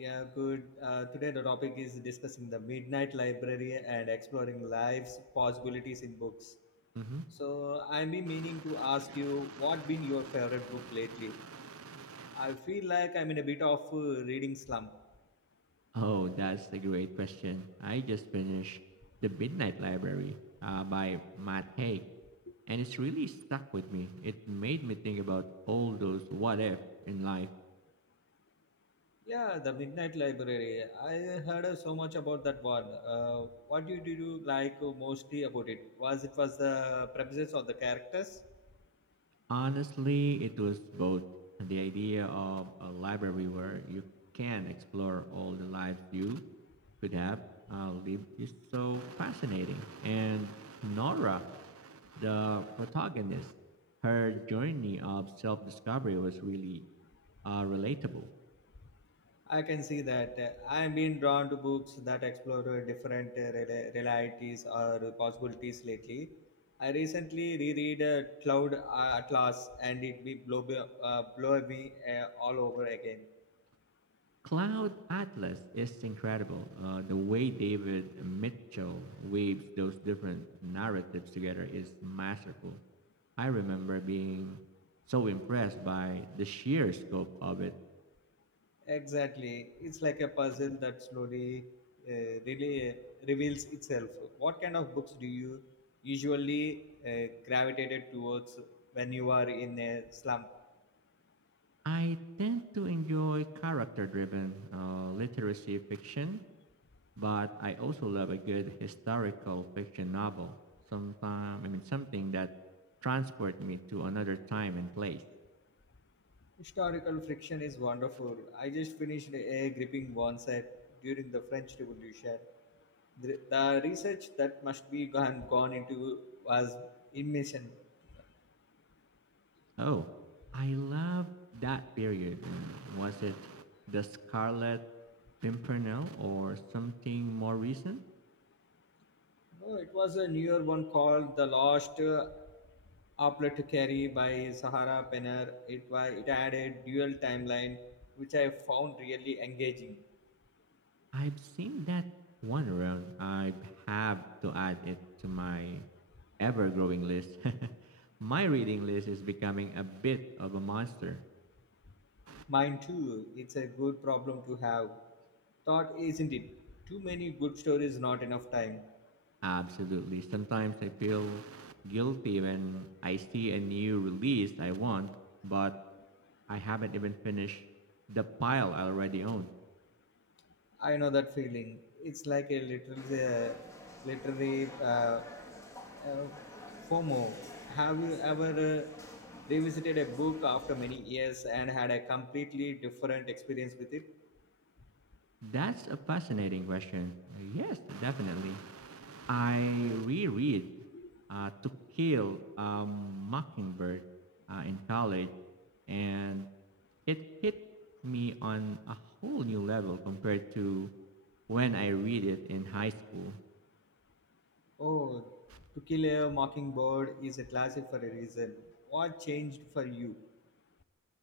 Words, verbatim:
Yeah, good. Uh, today the topic is discussing the Midnight Library and exploring life's possibilities in books. So I've been meaning to ask you what been your favorite book lately? I feel like I'm in a bit of a reading slump. Oh, that's a great question. I just finished The Midnight Library uh, by Matt Haig, and it's really stuck with me. It made me think about all those what if in life. Yeah, the Midnight Library. I heard uh, so much about that one. Uh, what did you like uh, mostly about it? Was it was the premises of the characters? Honestly, it was both the idea of a library where you can explore all the lives you could have uh, lived is so fascinating. And Nora, the protagonist, her journey of self discovery was really uh, relatable. I can see that. uh, I'm being drawn to books that explore uh, different uh, rela- realities or possibilities lately. I recently reread uh, Cloud Atlas and it be blow, me- uh, blow me uh, all over again. Cloud Atlas is incredible. Uh, the way David Mitchell weaves those different narratives together is masterful. I remember being so impressed by the sheer scope of it. Exactly. It's like a puzzle that slowly uh, really uh, reveals itself. What kind of books do you usually uh, gravitated towards when you are in a slump? I tend to enjoy character driven uh, literacy fiction, but I also love a good historical fiction novel. Sometime, I mean, something that transport me to another time and place. Historical fiction is wonderful. I just finished a gripping one set during the French Revolution. The, the research that must be gone, gone into was immense. Oh, I love that period. And was it the Scarlet Pimpernel or something more recent? No, it was a newer one called The Lost uh, Apothecary by Sahara Penner. It, was, it had a dual timeline, which I found really engaging. I've seen that one around. I have to add it to my ever growing list. My reading list is becoming a bit of a monster. Mine too. It's a good problem to have. Thought, isn't it? Too many good stories, not enough time. Absolutely. Sometimes I feel guilty when I see a new release I want, but I haven't even finished the pile I already own. I know that feeling. It's like a literary, uh, literary uh, uh, FOMO. Have you ever uh, revisited a book after many years and had a completely different experience with it? That's a fascinating question. Yes, definitely. I reread uh, To Kill a Mockingbird uh, in college, and it hit me on a whole new level compared to when I read it in high school. Oh, To Kill a Mockingbird is a classic for a reason. What changed for you?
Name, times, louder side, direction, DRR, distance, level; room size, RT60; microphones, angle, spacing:
voice 1, 0.0-6.5 7.4-11.4 12.3-14.9 22.5-22.6 29.3-38.4 59.5-66.3 66.8-73.3 88.9-91.6 92.0-95.6 96.0-100.5 116.6-120.6 121.0-122.4 123.2-126.9 127.1-127.7 139.5-142.3 143.2-147.8 148.2-150.0 162.5-165.0 165.7-166.4 166.9-168.8 180.8-183.6 184.0-185.3 185.9-186.4 186.9-188.9 189.5-194.0 200.9-201.1 214.8-215.3 215.8-218.6 218.9-220.2, left 4 dB, 55° left, 15 dB, 1.0 m, -34 dB
voice 2, 8.3-9.8 10.0-12.5 15.9-18.8 19.2-20.4 20.6-22.0 22.7-26.8 27.1-27.5 39.5-41.2 41.6-44.0 44.3-46.4 47.0-47.4 47.7-53.5 54.0-56.8 57.4-58.3 74.4-82.8 83.4-84.6 85.1-87.7 101.8-106.4 107.2-110.5 110.9-112.5 113.0-115.2 129.8-130.0 130.5-134.8 135.4-138.0 151.1-152.0 152.4-155.0 155.2-155.8 156.4-157.7 158.2-161.2 162.3-162.4 169.4-175.1 175.4-175.7 176.5-177.6 178.1-179.5 195.4-200.7 201.3-201.5 201.9-204.0 204.5-205.3 205.9-206.5 207.1-207.2 207.4-207.5 208.0-210.9 211.5-213.4, right 3 dB, 85° right, 13 dB, 1.2 m, -35 dB
sound 1, 183.0-190.9, left 1 dB, 15° left, 4.5 m, -49 dB
25.5 x 23.0 x 8.7 m, 1.1 s
head